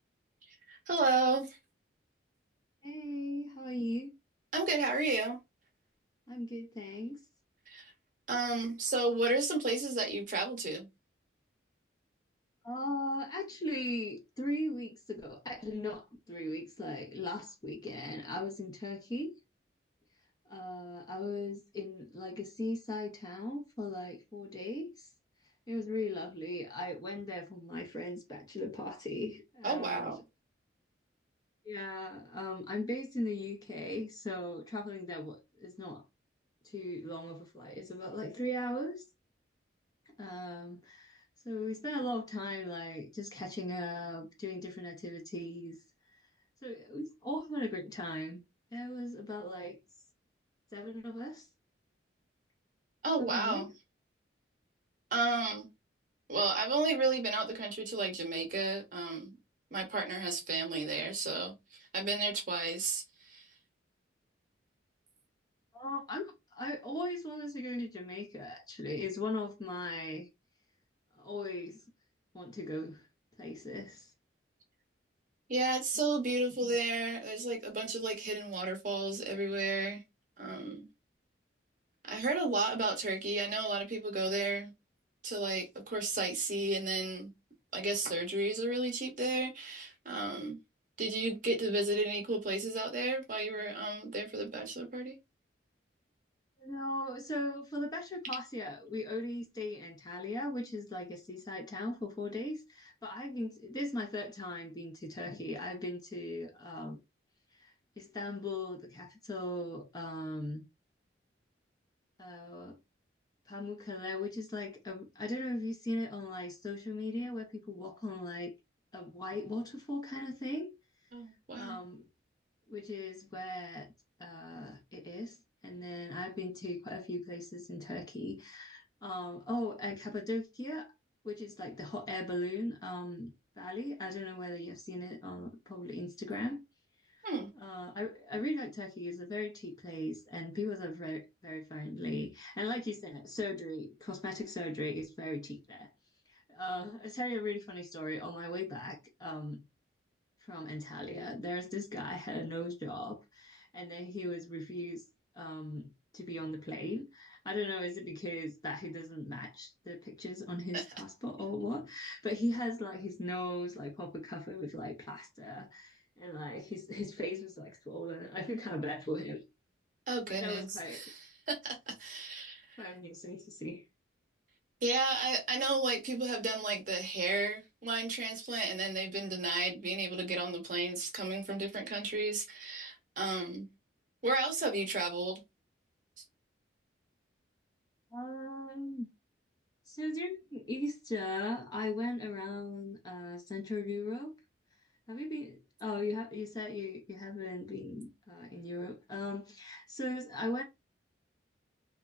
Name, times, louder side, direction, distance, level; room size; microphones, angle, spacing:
voice 1, 0.7-1.6 4.5-5.4 7.7-7.9 8.3-10.9 29.6-30.2 53.0-53.7 55.1-55.7 56.3-59.4 59.7-63.4 75.5-80.0 80.4-80.9 82.1-84.7 85.2-87.3 87.7-90.6 91.0-95.1 121.1-121.8 137.2-137.5 160.7-160.8 170.1-172.9 174.8-183.7 184.2-185.4, right 3 dB, 45° right, 0.8 m, -33 dB
voice 2, 2.8-4.1 6.3-7.2 12.6-19.3 20.5-25.1 25.7-30.1 31.6-36.0 36.6-39.0 40.2-45.8 46.6-48.4 48.7-49.8 50.7-51.5 53.2-53.7 65.7-70.3 71.2-71.8 72.3-73.1 73.4-74.1 76.6-76.8 96.6-107.0 107.6-110.7 112.2-112.8 113.5-118.5 118.9-120.7 121.6-122.0 122.7-123.9 124.2-125.4 125.6-130.9 131.2-136.6 137.1-137.2 137.6-145.9 146.3-149.6 150.5-155.0 155.3-169.4 170.3-171.0 172.8-173.8 188.1-189.1 189.9-194.3 195.1-200.6, left 1 dB, 20° left, 0.5 m, -39 dB
2.9 x 2.2 x 2.3 m
head